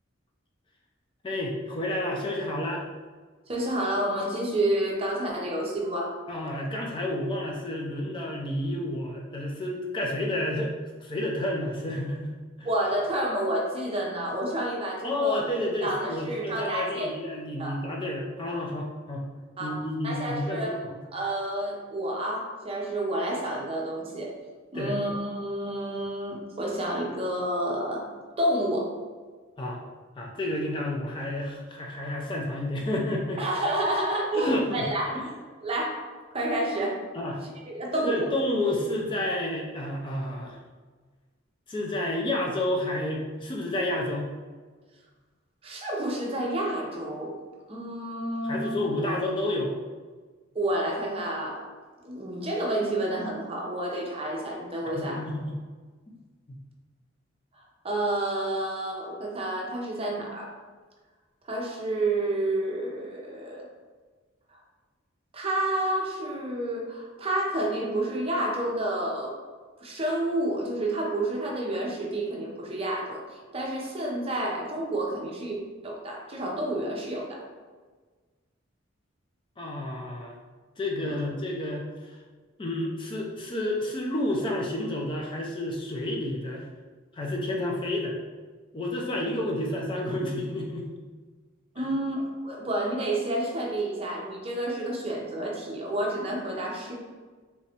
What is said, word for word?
哎，回来了，休息好了。休息好了，我们继续刚才的游戏吧。啊，刚才我忘了是轮到你我的是该谁的谁的 turn 了是？我的 term 我记得呢，我上一把听哦，过对对对，是讲的是我听了大概是张家界你你你的。答对了。好好好，你好，你你那现在是你再说。呃我啊，现在是我来想一个东西。对嗯，我想一个动物。啊啊，这个应该我还还还要擅长一点。那你来来，快开始。啊，是一个动这物。动物是在啊啊是在亚洲还是不是在亚洲？是不是在亚洲？还是说五大嗯，洲都有？我来看看啊。你这个问题问的很好，我得查一下，你等我一下。呃，我看看它是在哪儿？它是，它是，它肯定不是亚洲的生物，就是它不是它的原始地，肯定不是亚洲。但是现在中国肯定是有的，至少动物园是有的。啊，这个这个，嗯，是是是陆上行走的，还是水里的，还是天上飞的？我这算一个问题，算三个问题。嗯，不，你得先确定一下，你这个是个选择题，我只能回答是。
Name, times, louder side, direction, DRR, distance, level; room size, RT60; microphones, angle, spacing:
voice 1, 1.2-2.8 6.3-10.7 11.0-12.7 15.0-19.3 19.6-20.9 24.7-25.0 29.6-29.8 30.2-33.4 34.3-34.9 37.1-37.4 37.9-40.6 41.7-44.3 48.4-49.7 55.0-55.5 56.1-56.2 56.5-56.6 79.6-80.4 80.8-82.2 82.6-86.7 87.1-88.1 88.7-90.9 91.8-91.9, left 1 dB, 25° left, -2 dB, 0.4 m, -30 dB
voice 2, 3.5-6.2 12.6-15.4 15.8-17.1 17.6-17.8 19.6-20.8 21.1-24.3 24.7-28.1 28.4-28.9 33.4-36.0 36.3-37.0 37.7-38.3 45.6-47.4 47.7-48.8 50.5-51.7 52.0-55.2 57.5-60.5 61.5-63.7 64.5-64.6 65.3-69.3 69.8-75.6 75.8-77.4 81.1-81.2 91.8-97.0, right 1 dB, 30° right, -1 dB, 0.6 m, -29 dB
3.3 x 3.0 x 2.8 m, 1.4 s
head